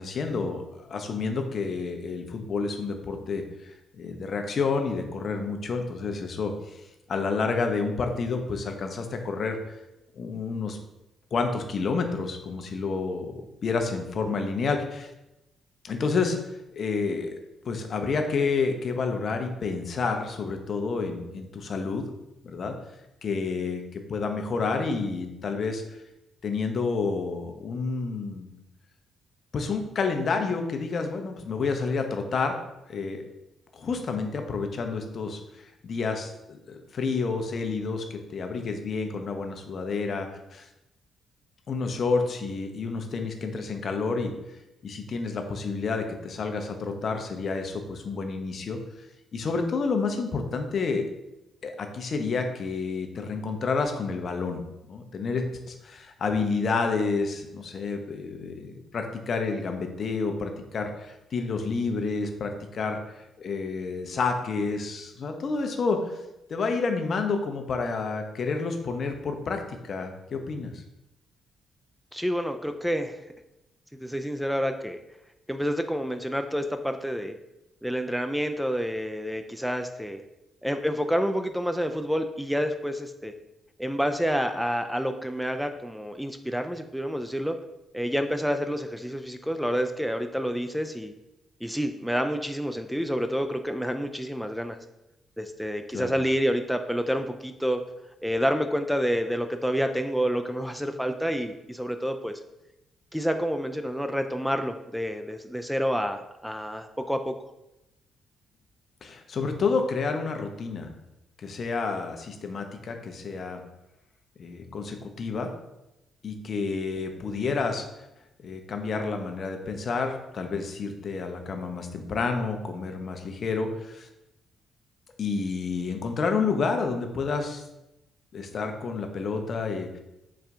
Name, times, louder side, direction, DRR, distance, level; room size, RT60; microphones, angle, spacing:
voice 1, 0.0-9.8 10.1-10.8 11.3-13.3 13.6-15.1 15.8-16.4 16.7-17.3 17.6-22.0 22.4-22.7 23.2-26.0 26.4-28.5 29.5-32.6 32.9-33.3 33.7-40.7 41.7-44.3 44.8-48.8 49.3-51.1 51.6-66.2 66.5-70.8 95.9-96.1 109.0-111.0 111.4-113.6 114.4-115.5 116.2-117.8 118.4-124.1 125.2-127.6 128.3-130.0, left 4 dB, 55° left, 5 dB, 0.5 m, -29 dB
voice 2, 72.1-73.2 74.0-75.0 75.5-77.3 77.8-80.2 80.6-83.3 83.8-87.6 87.9-91.1 91.6-94.8 95.4-97.8 98.2-102.3 103.1-107.4, equal, ahead, 7 dB, 0.3 m, -28 dB
4.0 x 2.4 x 3.5 m, 0.92 s
hypercardioid pair, 45°, 0 cm